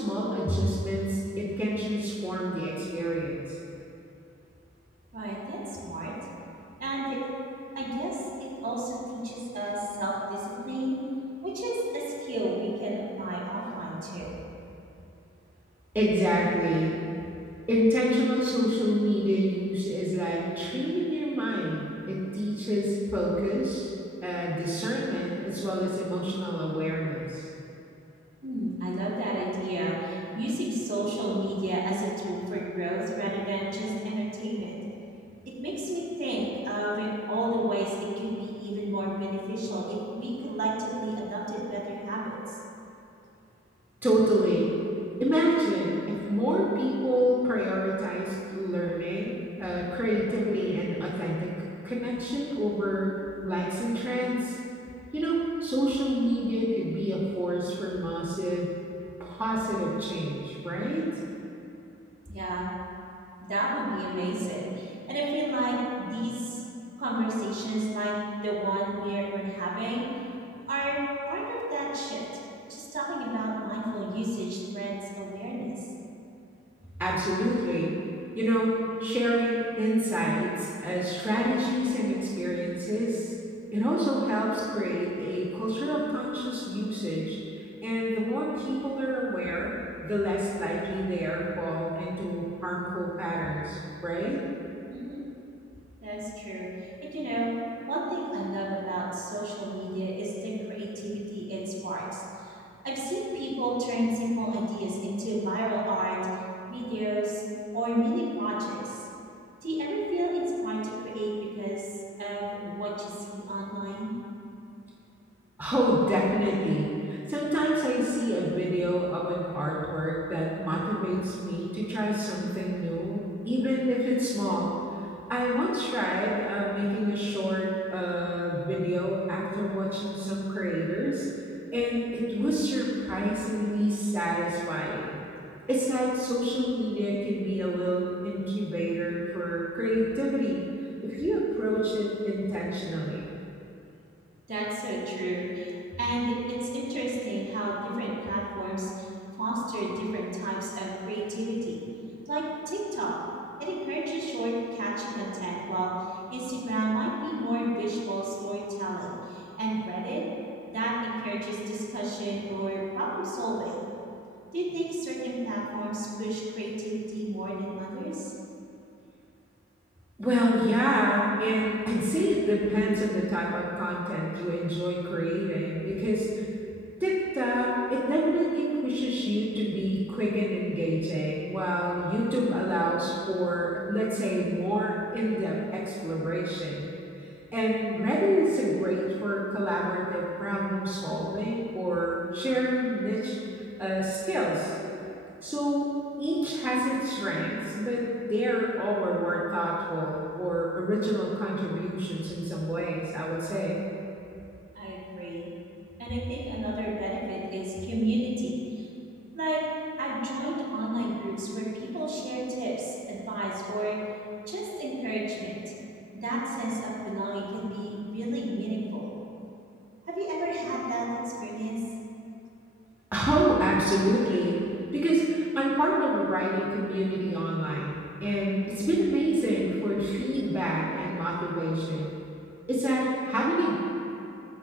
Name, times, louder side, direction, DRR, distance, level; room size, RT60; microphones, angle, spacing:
voice 1, 0.0-3.6 15.9-17.0 17.7-23.9 24.2-27.5 44.0-44.7 45.2-53.1 53.4-54.6 55.1-58.7 59.2-61.0 77.0-77.9 78.3-78.7 79.0-83.3 83.7-87.4 87.8-89.7 90.0-94.4 115.6-124.7 125.3-131.3 131.7-135.2 135.7-140.6 141.0-143.4 170.2-176.4 177.0-186.9 187.5-193.4 193.8-194.7 195.4-195.9 196.2-203.8 223.1-224.6 224.9-232.1 232.7-233.8, equal, 10° right, -7 dB, 2.3 m, -28 dB
voice 2, 5.1-6.1 6.8-7.2 7.8-11.0 11.4-14.3 28.4-34.8 35.6-42.4 62.3-62.7 63.4-66.6 67.0-68.2 68.4-70.1 70.7-71.0 71.3-72.2 72.7-75.7 94.9-95.2 96.0-96.7 97.0-97.5 97.9-102.6 102.8-106.2 106.7-107.4 107.7-109.0 109.6-111.8 112.2-114.1 144.5-145.7 146.0-149.1 149.4-151.8 152.3-153.2 153.6-160.2 160.7-163.8 164.5-168.3 204.7-205.5 206.0-208.9 209.3-209.6 210.0-214.0 214.5-215.6 216.1-219.1 220.1-221.1 221.4-221.8, right 1 dB, 50° right, -5 dB, 3.6 m, -31 dB
19.5 x 16.0 x 2.4 m, 2.7 s
head